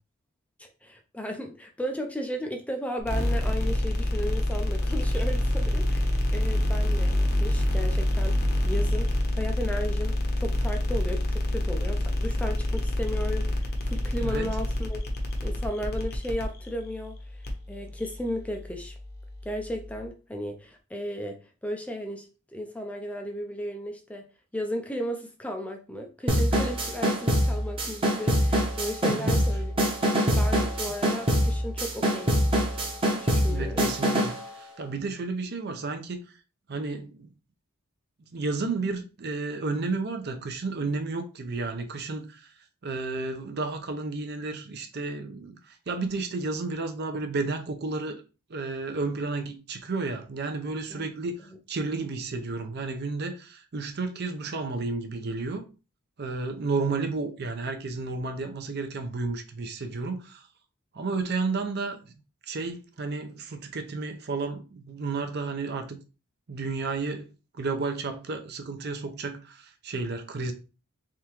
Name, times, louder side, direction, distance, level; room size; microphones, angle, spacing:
voice 1, 0.6-15.0 15.4-18.9 19.4-24.3 24.5-29.7 30.4-32.4 33.1-33.9 50.9-51.1, equal, 5° left, 0.4 m, -35 dB
sound 1, 3.0-20.1, left 1 dB, 45° left, 0.8 m, -27 dB
voice 2, 14.2-14.6 29.0-29.4 33.4-36.2 36.7-37.3 38.2-42.5 42.8-48.2 48.5-55.6 56.2-60.4 60.9-62.1 62.5-66.0 66.5-67.3 67.5-70.5, right 3 dB, 50° right, 0.5 m, -32 dB
sound 2, 26.3-34.4, equal, 25° right, 0.8 m, -24 dB
3.6 x 3.5 x 2.9 m
head